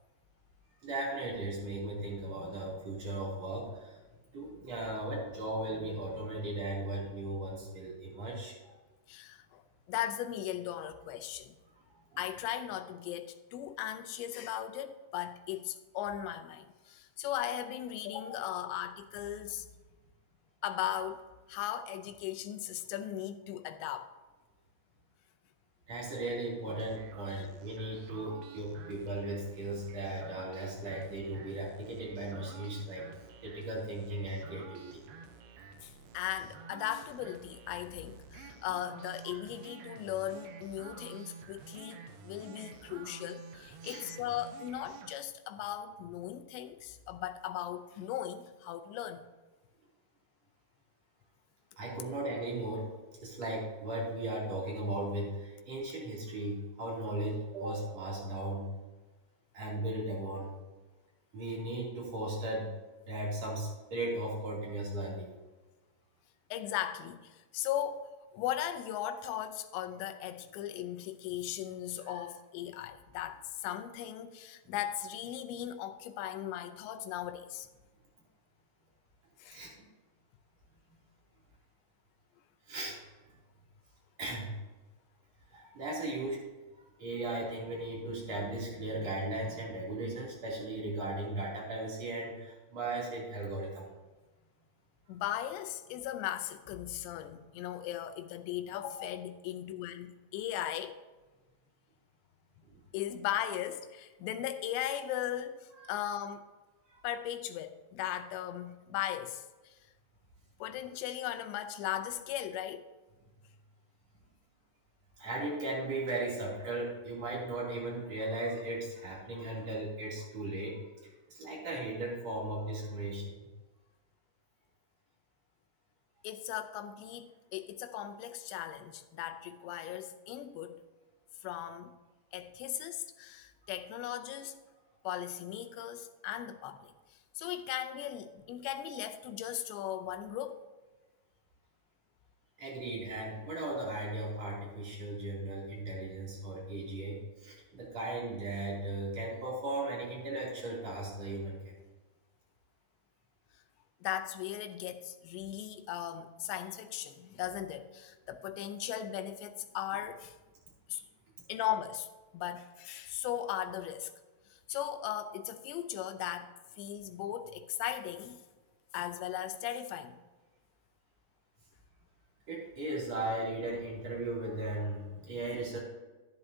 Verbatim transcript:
Definitely, it's make me think about the future of work too. Uh, what job will be automated and what new ones will emerge? That's a million dollar question. I try not to get too anxious about it, but it's on my mind. So I have been reading uh, articles about how education system need to adapt. That's a really important point. We need to equip people with skills that are less likely to be replicated by machines like critical thinking and creativity. And adaptability, I think, uh, the ability to learn new things quickly will be crucial. It's uh, not just about knowing things, uh, but about knowing how to learn. I could not agree more. It's like what we are talking about with ancient history, how knowledge was passed down and built upon. We need to foster that some spirit of continuous learning. Exactly. So, what are your thoughts on the ethical implications of A I? That's something that's really been occupying my thoughts nowadays. That's a huge area. I think we need to establish clear guidelines and regulations, especially regarding data privacy and bias in algorithm. Bias is a massive concern. You know, uh, if the data fed into an A I is biased, then the A I will um, perpetuate that um, bias, potentially on a much larger scale, right? And it can be very subtle. You might not even realize it's happening until it's too late. It's like a hidden form of discrimination. It's a complete, it's a complex challenge that requires input from ethicists, technologists, policymakers, and the public. So it can be a, it can be left to just uh, one group. Agreed. And what about the idea of artificial general intelligence or A G I? The kind that uh, can perform any intellectual task the human can. That's where it gets really um, science fiction, doesn't it? The potential benefits are enormous, but so are the risks. So uh, it's a future that feels both exciting as well as terrifying. It is. I read an interview with an A I researcher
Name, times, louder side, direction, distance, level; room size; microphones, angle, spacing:
voice 1, 0.8-4.0 4.3-8.8 12.1-12.2 25.9-33.1 33.4-35.0 39.3-39.4 43.8-44.0 51.8-52.9 53.2-58.7 59.5-60.5 61.3-62.7 63.1-65.3 72.0-72.2 79.4-79.7 82.7-83.0 84.2-84.5 85.5-86.4 86.7-93.9 102.6-102.8 105.8-105.9 106.9-107.0 115.2-123.4 142.6-151.7 172.5-175.8, right 2 dB, 40° right, 3.5 m, -37 dB
voice 2, 9.1-9.6 9.9-11.6 12.2-19.7 20.6-24.1 27.3-27.5 35.8-49.3 66.5-77.7 79.4-79.6 95.1-101.0 102.9-106.5 107.0-109.8 110.6-112.9 126.2-130.8 131.4-131.9 132.3-134.6 135.0-140.6 154.0-160.4 160.9-161.0 161.5-162.1 162.3-164.1 164.5-166.5 166.8-168.4 168.9-170.2, left 11 dB, 90° left, 2.9 m, -38 dB
sound 1, 26.7-45.1, right 5 dB, 75° right, 2.7 m, -51 dB
11.0 x 11.0 x 2.7 m
omnidirectional pair, 5.0 m